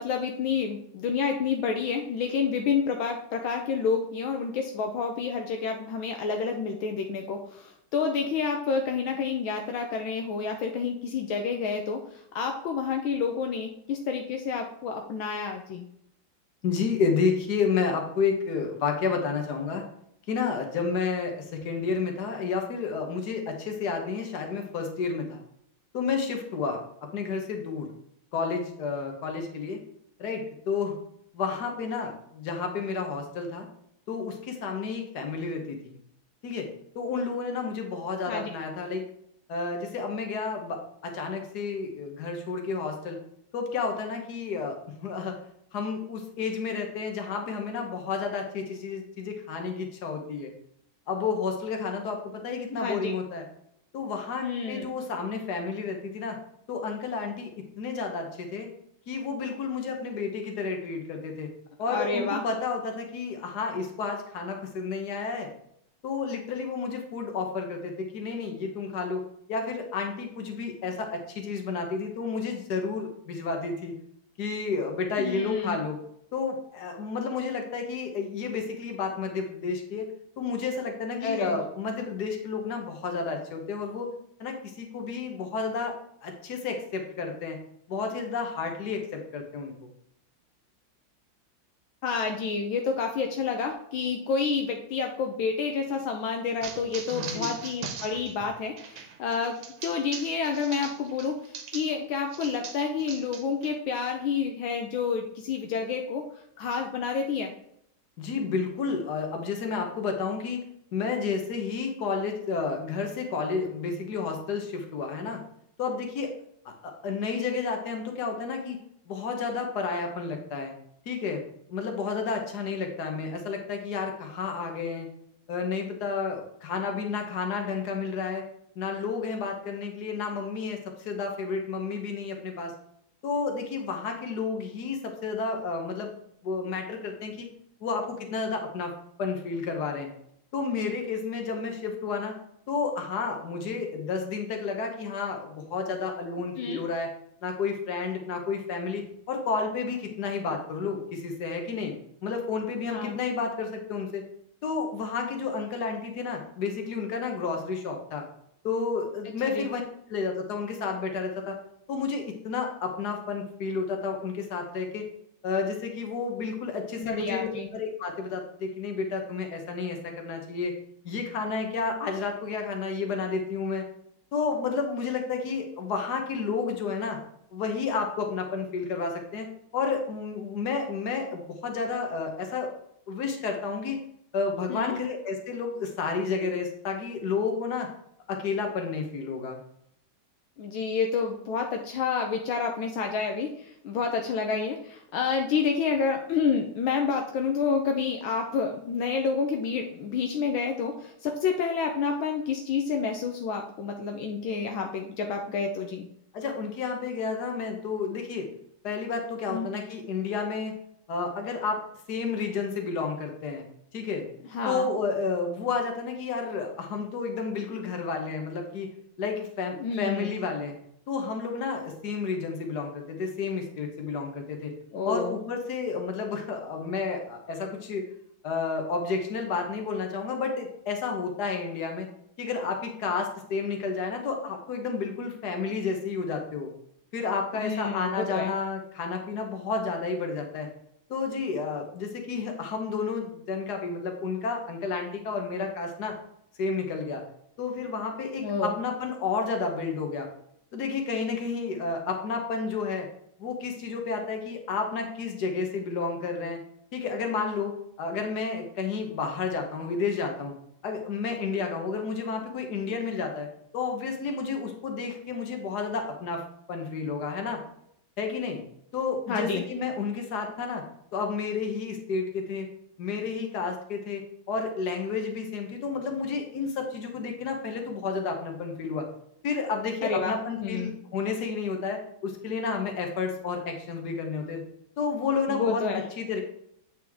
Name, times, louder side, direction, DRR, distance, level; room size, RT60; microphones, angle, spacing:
voice 1, 0.0-12.0 12.3-15.8 38.3-38.5 52.8-53.1 54.4-54.9 61.9-62.4 75.2-75.8 81.2-81.6 92.0-101.4 101.7-106.2 106.6-107.5 146.6-146.8 152.9-153.2 159.4-159.7 167.0-167.7 184.7-185.0 190.6-206.1 209.5-209.7 214.5-214.9 219.8-220.4 224.9-225.4 237.6-238.5 248.4-248.7 269.3-269.6 280.0-280.9 285.5-286.0, left 5 dB, 80° left, 3 dB, 1.4 m, -29 dB
voice 2, 16.6-19.8 20.3-25.4 25.9-26.8 27.1-27.9 28.3-29.8 30.2-31.0 31.3-33.7 34.1-35.9 36.4-36.7 36.9-39.0 39.5-43.2 43.5-45.4 45.7-50.5 51.1-53.4 53.9-56.4 56.7-57.5 57.8-58.7 59.1-61.5 61.8-65.5 66.0-69.2 69.5-74.0 74.4-76.0 76.3-80.0 80.4-84.1 84.4-85.9 86.2-87.6 87.9-89.9 97.1-97.5 108.2-110.6 110.9-115.4 115.8-116.3 116.6-118.8 119.1-120.7 121.0-121.4 121.7-125.1 125.5-128.4 128.7-132.7 133.2-136.1 136.4-137.5 137.8-138.9 139.2-140.1 140.5-142.3 142.7-147.1 147.4-151.9 152.2-154.2 154.6-158.2 158.6-159.8 160.1-161.6 161.9-165.0 165.4-170.7 171.0-173.8 174.3-177.2 177.5-179.5 179.7-182.7 183.1-184.0 184.3-187.9 188.3-189.6 206.3-208.5 208.8-210.7 211.1-211.8 212.1-213.6 213.9-214.2 214.6-218.9 219.2-220.7 221.1-224.7 225.0-228.0 228.4-232.1 232.4-236.7 237.1-240.7 241.1-246.1 246.6-247.2 247.6-250.3 250.7-253.1 253.4-256.6 256.9-260.5 260.8-263.5 263.7-266.4 266.7-267.6 268.2-268.6 268.9-270.8 271.1-272.7 273.0-274.2 274.5-279.0 279.4-284.6 285.0-286.4, left 5 dB, 55° left, 3 dB, 1.6 m, -31 dB
sound 1, 96.6-102.0 102.3-103.7, right 7 dB, 85° right, 1.7 m, -40 dB
8.2 x 4.7 x 3.5 m, 0.72 s
omnidirectional pair, 2.2 m